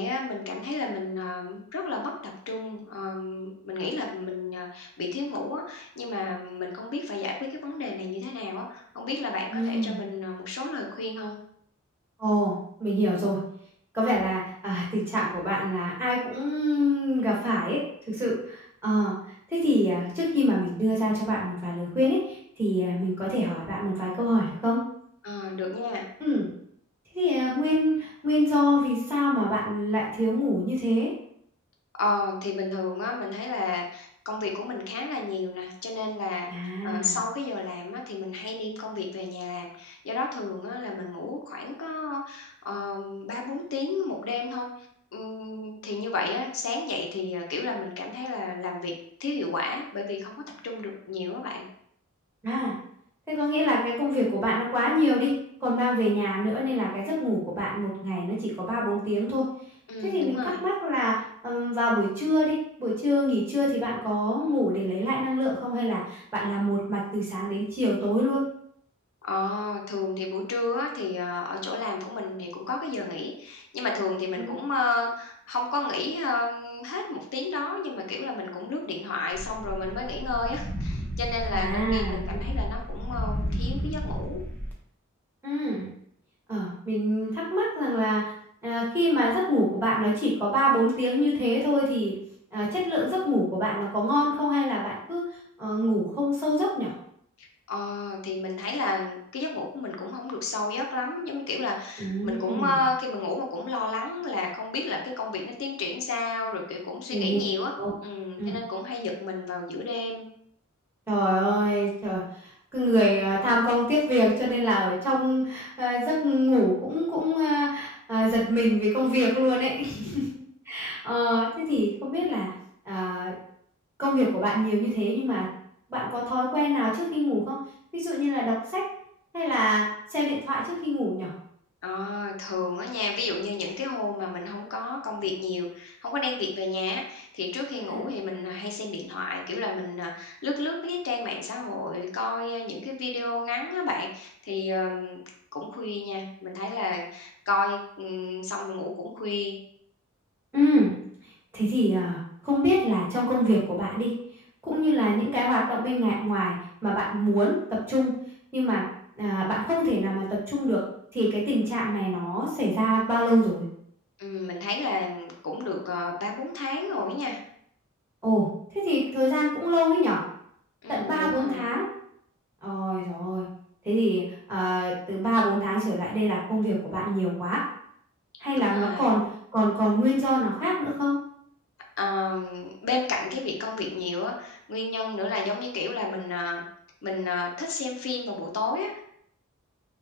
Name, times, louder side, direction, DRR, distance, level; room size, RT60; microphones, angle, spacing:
voice 1, 0.0-11.3 25.2-26.0 32.0-44.7 45.1-48.9 49.2-50.4 50.6-51.6 59.9-60.6 69.2-84.4 97.4-107.7 108.0-110.3 119.8-120.2 131.8-145.2 145.5-149.6 164.2-167.4 170.8-171.7 178.6-179.1 182.0-186.6 187.0-189.0, left 3 dB, 70° left, 2 dB, 0.5 m, -31 dB
voice 2, 9.5-10.0 12.2-13.4 13.9-17.8 18.1-19.1 19.5-24.8 26.2-26.5 27.1-31.1 36.5-37.2 52.4-52.8 53.3-55.3 55.6-59.4 60.0-68.4 74.4-74.5 81.5-82.4 85.4-85.9 86.5-88.3 88.6-92.1 92.5-95.2 95.6-96.9 102.0-102.8 107.1-107.4 107.8-107.9 108.4-108.6 111.1-112.2 112.7-120.3 120.7-122.5 122.8-123.3 124.0-125.5 125.9-127.6 127.9-128.9 129.3-131.3 137.8-138.1 150.5-151.0 151.5-154.1 154.6-156.6 156.8-158.1 158.5-158.9 159.2-160.8 161.1-163.6 168.2-170.2 170.9-171.9 172.6-173.5 173.8-177.6 178.4-179.2 179.5-181.2, equal, 10° right, -7 dB, 1.0 m, -25 dB
sound 1, 79.3-84.7, equal, 10° left, 0.5 m, -32 dB
3.4 x 2.2 x 2.6 m, 0.66 s
head